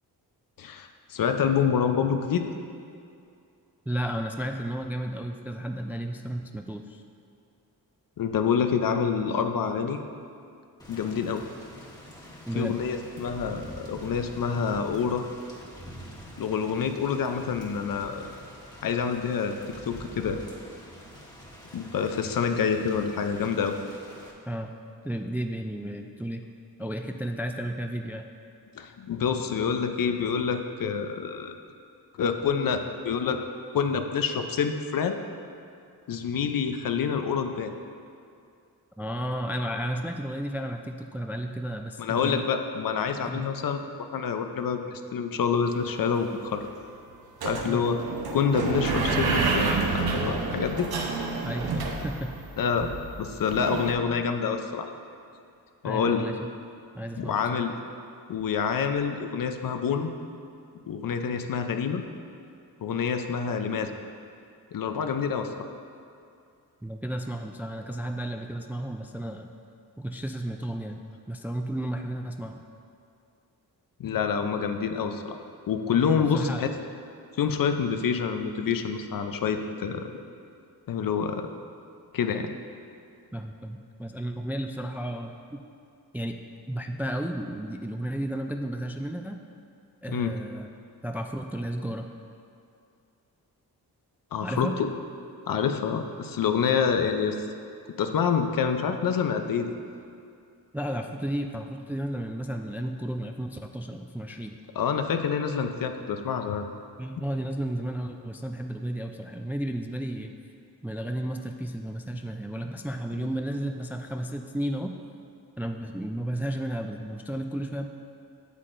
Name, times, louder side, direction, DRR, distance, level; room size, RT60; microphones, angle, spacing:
voice 1, 0.6-2.5 8.2-10.0 10.9-11.4 12.5-15.2 16.4-18.3 18.8-20.4 21.7-23.8 28.7-31.6 32.2-33.4 33.7-35.2 36.1-37.7 42.0-46.6 47.4-48.0 48.3-50.9 52.6-52.9 53.2-54.9 55.8-56.3 57.2-57.7 58.3-60.1 60.9-62.0 62.8-63.9 64.7-65.7 74.0-75.4 75.7-76.7 77.4-80.2 80.9-81.5 82.1-82.5 90.1-90.3 94.3-94.9 95.5-97.4 98.0-99.7 104.8-106.7 113.2-113.3, left 6 dB, 60° left, 7 dB, 0.6 m, -27 dB
voice 2, 3.9-7.0 12.5-12.8 24.5-24.7 25.0-26.4 26.8-28.3 39.0-42.4 43.2-43.4 47.7-47.9 51.4-52.3 55.8-56.4 56.9-57.6 66.8-69.5 70.0-72.6 76.2-76.6 83.3-85.6 86.1-86.4 86.7-89.4 90.0-90.7 91.0-92.1 94.4-94.7 100.7-104.6 107.0-110.3 110.8-114.9 115.6-117.9, right 1 dB, 5° right, 5 dB, 0.3 m, -33 dB
Thunder / Rain, 10.8-24.3, equal, 10° left, 1.3 m, -46 dB
sound 1, 46.0-46.1 46.3-46.7 47.4-53.9, right 4 dB, 65° right, 0.9 m, -29 dB
8.2 x 7.4 x 2.6 m, 2.5 s
cardioid pair, 60°, 39 cm